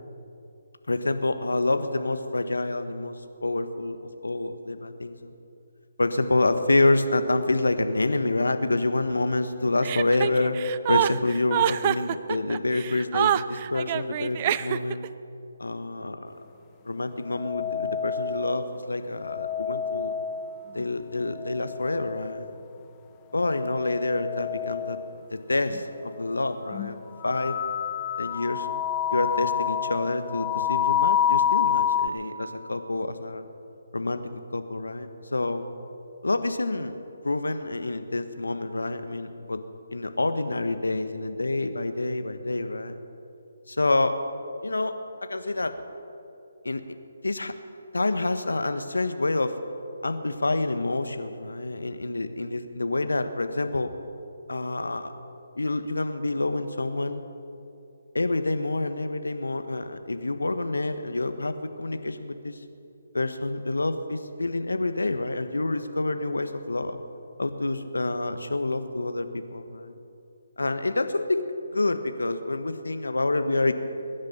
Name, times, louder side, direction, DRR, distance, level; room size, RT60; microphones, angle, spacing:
voice 1, 0.9-4.0 4.2-5.3 6.0-10.6 10.9-15.0 15.6-16.3 16.8-20.1 20.7-22.5 23.3-25.0 25.3-27.0 27.2-27.6 28.2-28.7 29.1-33.5 33.9-34.2 34.5-35.7 36.2-37.0 37.2-39.6 39.9-43.0 43.7-44.2 44.6-45.8 46.6-46.8 47.2-47.5 47.9-49.6 50.0-53.9 54.5-55.1 55.6-57.2 58.1-62.6 63.1-67.0 67.4-70.0 70.6-73.7, left 2 dB, 80° left, 9 dB, 1.3 m, -27 dB
Chuckle chortle, 9.8-15.1, right 11 dB, 30° right, 0.4 m, -26 dB
sound 1, 17.3-18.6 19.2-20.8 21.3-22.4 23.4-25.1 25.7-25.8 26.7-26.9 27.2-32.1, left 9 dB, 20° left, 0.9 m, -28 dB
22.5 x 10.5 x 5.6 m, 2.7 s
figure-of-eight pair, 150°, 0 cm